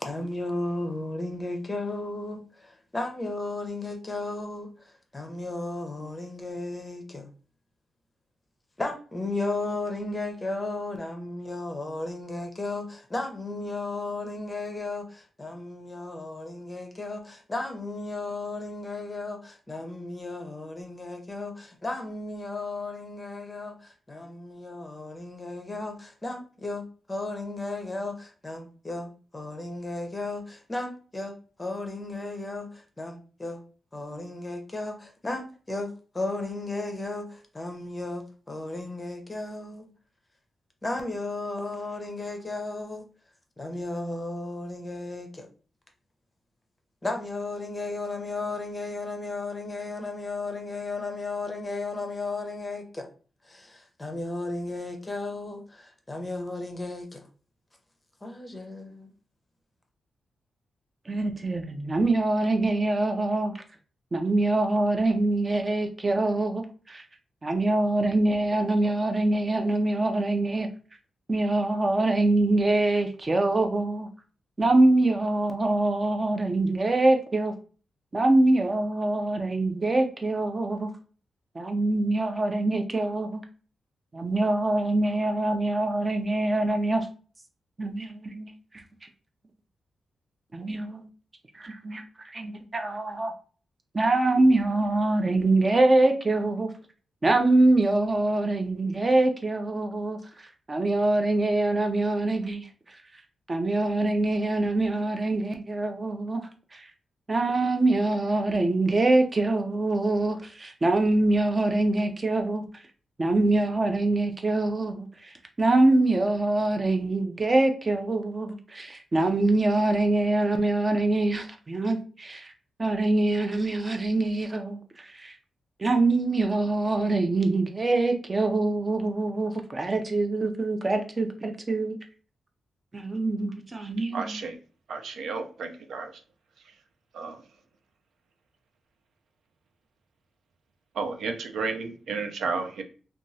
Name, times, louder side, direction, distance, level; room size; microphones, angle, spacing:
voice 1, 0.0-7.3 8.8-33.6 33.9-39.9 40.8-43.1 43.6-45.5 47.0-53.1 53.4-57.2 58.2-59.1, left 2 dB, 20° left, 0.6 m, -34 dB
voice 2, 61.1-63.5 64.1-67.0 67.4-70.7 71.3-74.1 74.6-77.5 78.1-80.9 81.5-83.4 84.1-87.1 87.8-88.5 90.5-91.0 91.5-93.3 93.9-96.7 97.2-102.7 103.5-106.9 107.3-112.7 113.2-122.5 122.8-125.4 125.8-132.0 132.9-134.4, right 2 dB, 30° right, 0.5 m, -24 dB
voice 3, 134.1-134.6 134.9-136.1 137.1-137.4 141.0-142.8, right 4 dB, 85° right, 0.4 m, -32 dB
3.0 x 2.3 x 2.6 m
cardioid pair, 105°, 0 cm